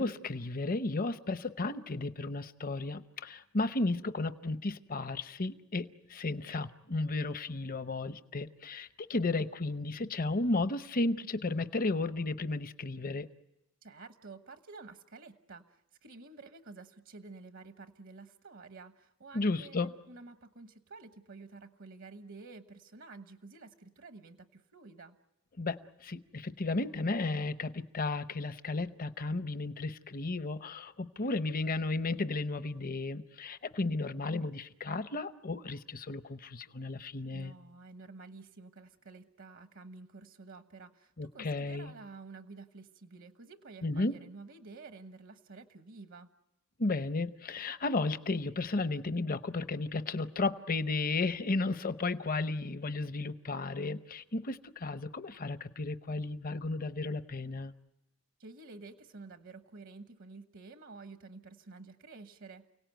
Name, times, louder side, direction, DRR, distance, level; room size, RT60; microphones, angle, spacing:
voice 1, 0.0-13.3 19.3-19.9 25.6-37.5 41.2-41.9 43.8-44.1 46.8-57.7, left 3 dB, 40° left, 12 dB, 0.8 m, -34 dB
voice 2, 13.8-25.2 37.3-46.3 58.4-62.7, right 3 dB, 65° right, 8 dB, 1.2 m, -51 dB
29.5 x 17.5 x 9.2 m, 0.92 s
head